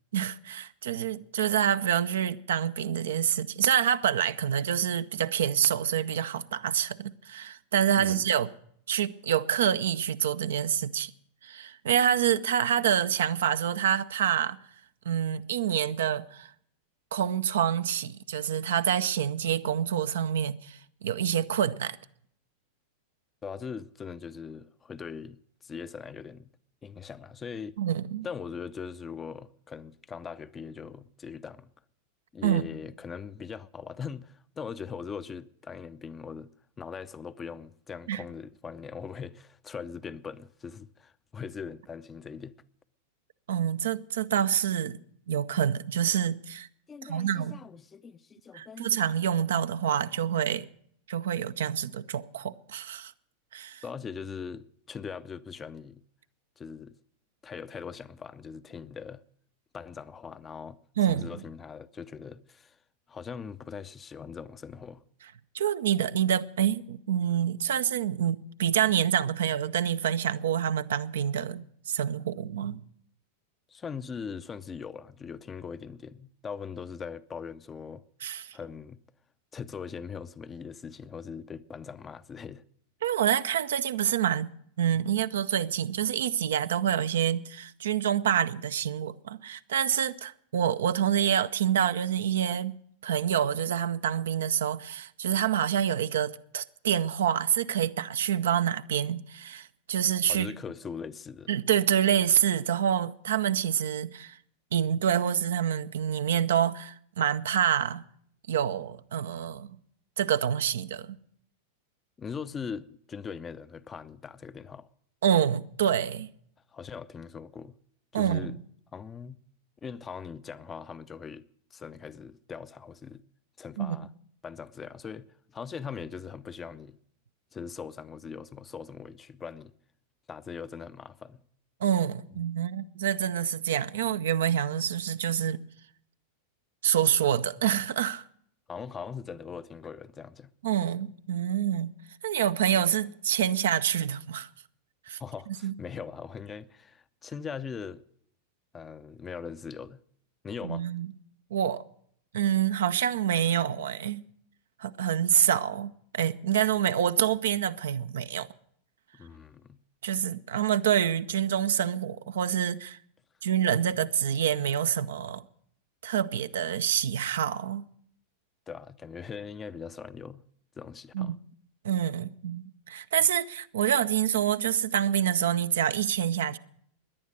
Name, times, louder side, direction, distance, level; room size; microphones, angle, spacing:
voice 1, 0.1-8.5 8.9-11.1 11.4-14.6 15.1-16.5 17.1-22.0 27.8-28.3 32.4-32.6 38.1-38.2 43.5-45.0 45.3-46.7 47.0-47.6 48.5-50.7 51.1-53.1 53.5-53.8 61.0-61.3 65.5-72.8 78.2-78.6 83.0-92.8 93.0-100.5 101.5-104.4 104.7-108.0 108.5-109.8 110.2-111.2 115.2-116.3 118.1-118.5 123.8-124.0 131.8-135.6 136.8-138.2 140.6-141.9 142.2-144.5 145.1-145.2 145.6-145.7 150.6-151.1 151.5-151.8 152.3-154.2 154.8-158.5 160.0-163.0 163.4-165.4 166.0-167.8 171.1-171.4 171.8-176.6, right 9 dB, 60° right, 0.5 m, -27 dB
voice 2, 7.9-8.3 23.4-26.5 26.8-27.8 28.2-31.7 32.3-36.5 36.8-42.5 46.9-48.9 53.8-56.0 56.6-57.0 57.4-59.2 59.7-62.8 63.1-65.0 73.7-78.0 78.5-79.0 79.5-82.6 100.3-101.5 112.2-114.9 116.7-117.7 118.1-118.6 118.9-119.4 119.8-121.4 121.7-123.2 123.6-124.1 124.4-127.0 127.5-129.7 130.3-131.4 132.3-132.4 138.7-140.5 145.2-148.0 148.7-150.0 150.4-150.8 159.1-159.8 168.7-170.4 170.8-171.3, left 6 dB, 20° left, 0.6 m, -41 dB
17.5 x 11.0 x 6.6 m
figure-of-eight pair, 90°, 0 cm